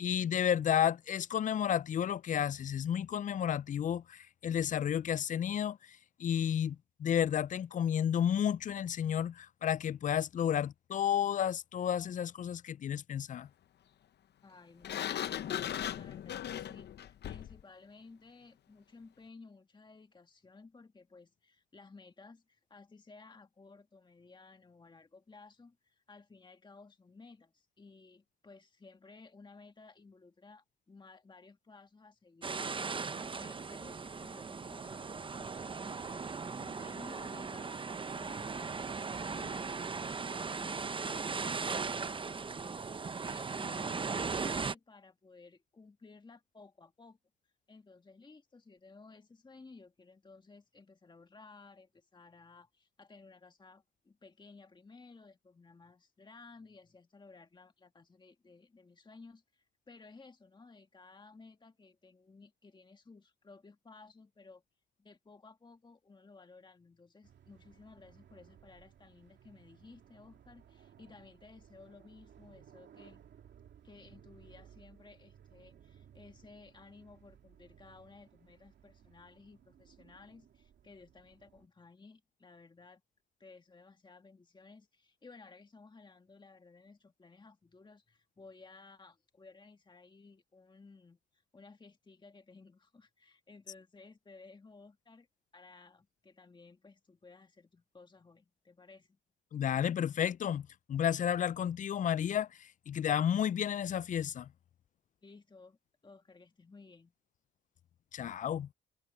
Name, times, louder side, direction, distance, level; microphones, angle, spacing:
voice 1, 0.0-5.8 6.2-13.5 99.5-104.5 108.1-108.7, left 9 dB, 40° left, 0.4 m, -32 dB
voice 2, 14.4-32.8 33.1-36.2 36.5-47.2 47.7-64.6 65.0-73.3 73.8-83.0 83.4-95.3 95.5-99.2 105.2-105.8 106.0-107.1, left 3 dB, 25° left, 1.8 m, -57 dB
Sliding door, 14.8-17.6, left 10 dB, 60° left, 0.8 m, -38 dB
sound 1, 32.4-44.7, right 4 dB, 25° right, 0.8 m, -38 dB
sound 2, 67.2-81.7, right 9 dB, 65° right, 2.8 m, -60 dB
cardioid pair, 90°, 20 cm